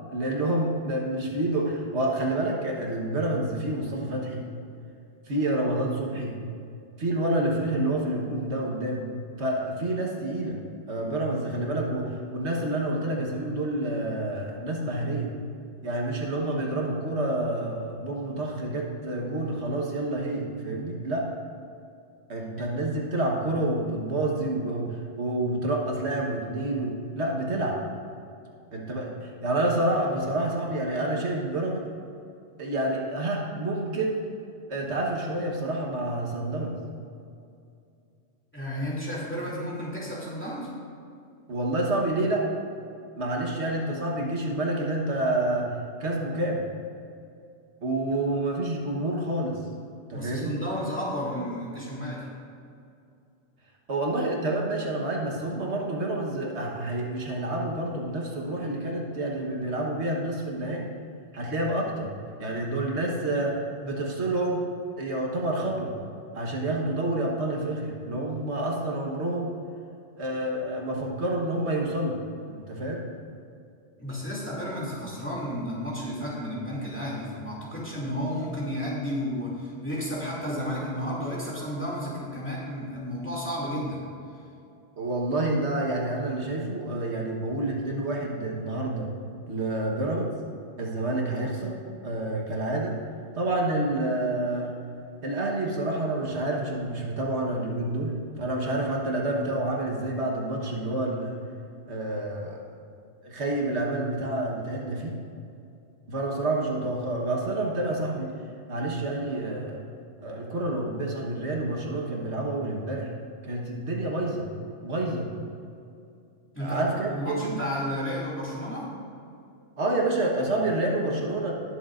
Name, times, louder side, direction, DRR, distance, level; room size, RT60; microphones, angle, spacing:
voice 1, 0.1-4.4 5.3-6.3 7.0-9.0 9.4-10.6 10.9-15.3 15.8-21.3 22.3-27.8 28.7-31.8 32.6-34.2 34.7-36.7 41.5-42.5 43.2-46.6 47.8-49.6 50.1-50.6 53.9-60.9 61.3-62.1 62.4-64.6 65.0-66.0 66.3-69.5 70.2-72.2 72.5-73.0 85.0-89.1 89.5-90.3 90.8-91.8 92.0-92.9 93.3-94.7 95.2-101.4 101.9-102.6 103.2-105.2 106.1-108.3 108.7-109.8 110.2-113.1 113.4-114.5 114.8-115.3 116.6-117.6 119.8-121.5, right 1 dB, 75° right, -1 dB, 1.6 m, -28 dB
voice 2, 38.5-40.7 48.1-48.2 50.1-52.3 74.0-84.0 116.6-118.9, equal, 10° left, -6 dB, 2.5 m, -32 dB
19.5 x 7.0 x 2.5 m, 2.5 s
omnidirectional pair, 1.2 m